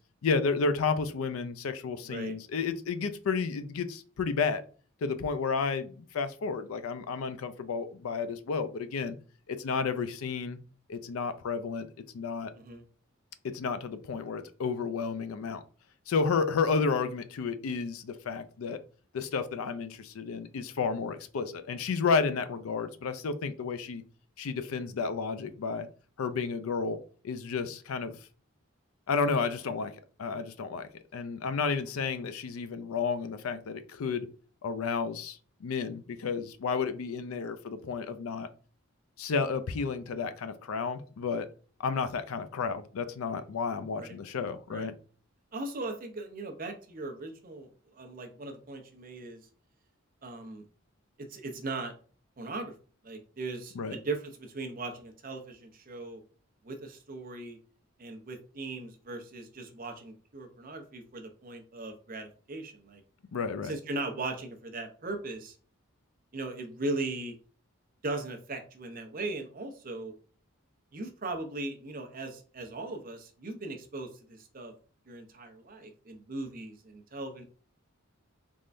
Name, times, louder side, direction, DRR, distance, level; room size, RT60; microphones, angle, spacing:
voice 1, 0.2-4.6 5.0-9.2 9.5-10.6 10.9-11.9 12.1-12.5 13.4-15.6 16.1-18.8 19.1-24.0 24.4-25.9 26.2-27.0 27.2-28.1 29.1-29.9 30.2-34.3 34.6-38.5 39.2-41.5 41.8-44.9 53.7-53.9 63.3-63.7, left 5 dB, 85° left, 11 dB, 0.4 m, -31 dB
voice 2, 12.5-12.8 44.0-44.1 44.7-44.9 45.5-49.4 50.2-50.7 51.2-51.9 52.4-52.7 53.0-56.2 56.6-57.6 58.0-63.0 63.6-65.6 66.3-67.3 68.0-70.1 70.9-74.7 75.1-77.4, right 2 dB, 40° right, 5 dB, 0.6 m, -38 dB
3.5 x 3.2 x 2.5 m, 0.40 s
head